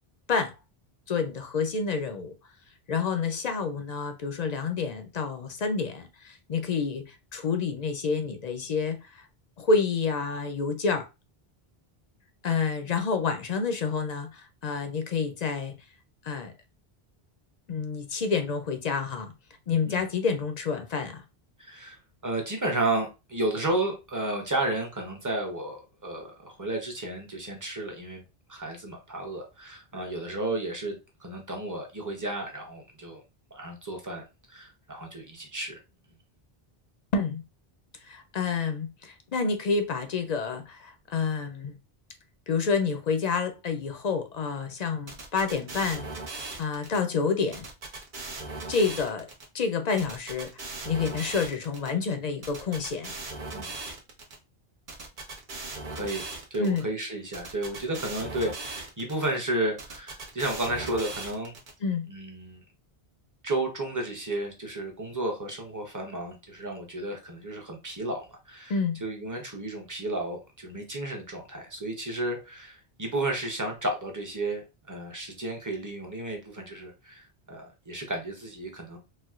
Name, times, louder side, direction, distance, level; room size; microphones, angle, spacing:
voice 1, 1.1-2.3 2.9-9.3 9.6-11.1 12.4-15.8 16.2-16.5 17.7-19.3 19.7-21.2 37.1-37.4 38.0-41.8 42.5-46.1 46.6-47.7 48.7-49.3 49.5-53.1 56.6-56.9 61.8-62.1 68.7-69.0, left 5 dB, 55° left, 0.5 m, -28 dB
voice 2, 21.6-28.2 28.5-33.2 33.5-35.8 53.5-53.7 55.9-56.2 56.5-61.6 62.1-62.6 63.4-68.7 69.0-79.0, right 2 dB, 20° right, 0.7 m, -32 dB
sound 1, 45.1-47.0 47.5-49.4 50.0-51.9 52.4-54.4 54.9-56.8 57.3-59.3 59.8-61.7, right 3 dB, 55° right, 0.9 m, -38 dB
4.3 x 2.0 x 2.3 m
omnidirectional pair, 1.0 m